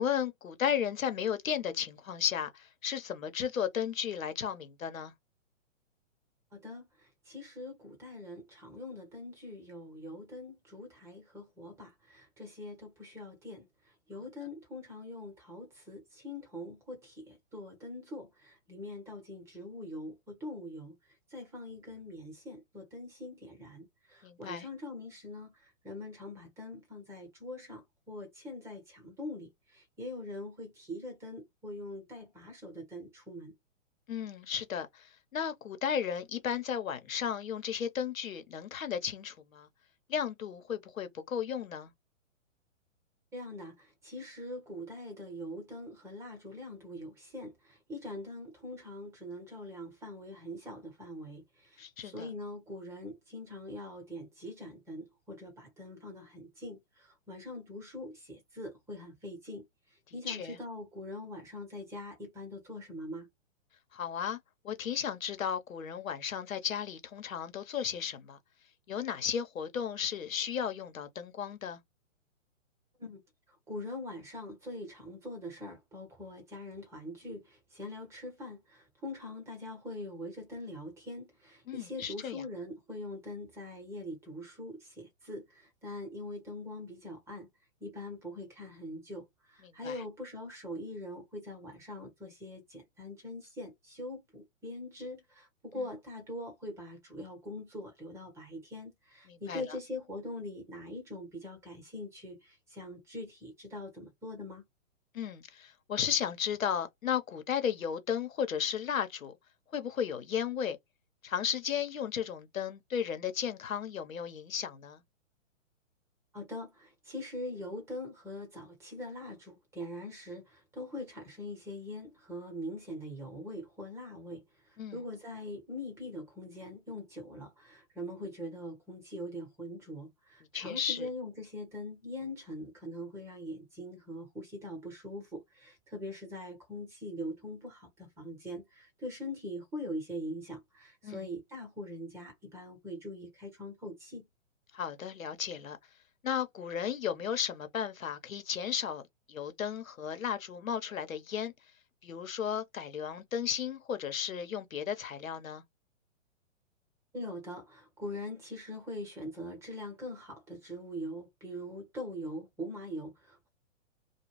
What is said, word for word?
问古代人在没有电的情况下是怎么制作灯具来照明的呢？好的，其实古代人常用的灯具有油灯、烛台和火把，这些都不需要电。油灯通常用陶瓷、青铜或铁做灯座，里面倒进植物油或动物油，再放一根棉线做灯芯点燃。明白。晚上照明时呢，人们常把灯放在桌上或嵌在墙洞里，也有人会提着灯或用带把手的灯出门。嗯，是的。那古代人一般在晚上用这些灯具能看得清楚吗？亮度会不会不够用呢？这样的，其实古代的油灯和蜡烛亮度有限，一盏灯通常只能照亮范围很小的范围，是的。所以呢，古人经常要点几盏灯，或者把灯放得很近。晚上读书写字会很费劲。你想知的确。道古人晚上在家一般都做什么吗？好啊，我挺想知道古人晚上在家里通常都做些什么，有哪些活动是需要用到灯光的？嗯，古人晚上最常做的事儿包括家人团聚、闲聊吃饭，通常大家会围着灯聊天。一嗯，些读是这样。书人会用灯在夜里读书写字，但因为灯光比较暗，一般不会看很久。还明白。有不少手艺人会在晚上做些简单针线、修补、编织，不过嗯，大多会把主要工作留到白天。你对这明白了。些活动里哪一种比较感兴趣？想具体知道怎么做的吗？嗯，我是想知道，那古代的油灯或者是蜡烛会不会有烟味？长时间用这种灯对人的健康有没有影响呢？好的，其实油灯和早期的蜡烛点燃时都会产生一些烟和明显的油味或蜡味。如嗯，果在密闭的空间用久了，人们会觉得空气有点浑浊。的确长时是。间用这些灯，烟尘可能会让眼睛和呼吸道不舒服，特别是在空气流通不好的房间，对身体会有一些影响。所嗯，以大户人家一般会注意开窗透气。好的，了解了。那古人有没有什么办法可以减少油灯和蜡烛冒出来的烟？比如说改良灯芯，或者是用别的材料呢？是有的，古人其实会选择质量更好的植物油，比如豆油、胡麻油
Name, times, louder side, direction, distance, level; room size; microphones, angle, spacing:
voice 1, 0.0-5.1 24.2-24.7 34.1-39.7 40.1-41.9 51.8-52.3 60.3-60.6 63.9-64.4 64.6-68.4 68.9-71.8 81.7-82.4 89.6-90.0 95.7-95.9 99.3-99.6 105.1-109.3 109.7-110.8 111.2-115.0 124.8-125.0 130.5-131.1 141.0-141.3 144.7-145.8 146.2-149.0 149.3-151.5 152.0-155.6, left 8 dB, 85° left, 1.1 m, -34 dB
voice 2, 6.5-13.6 14.1-20.9 21.3-33.5 43.3-59.6 60.1-63.3 73.0-73.2 73.7-87.5 87.8-104.6 116.3-144.2 157.1-163.5, left 1 dB, 5° right, 1.1 m, -43 dB
2.4 x 2.4 x 3.0 m
hypercardioid pair, 150°, 39 cm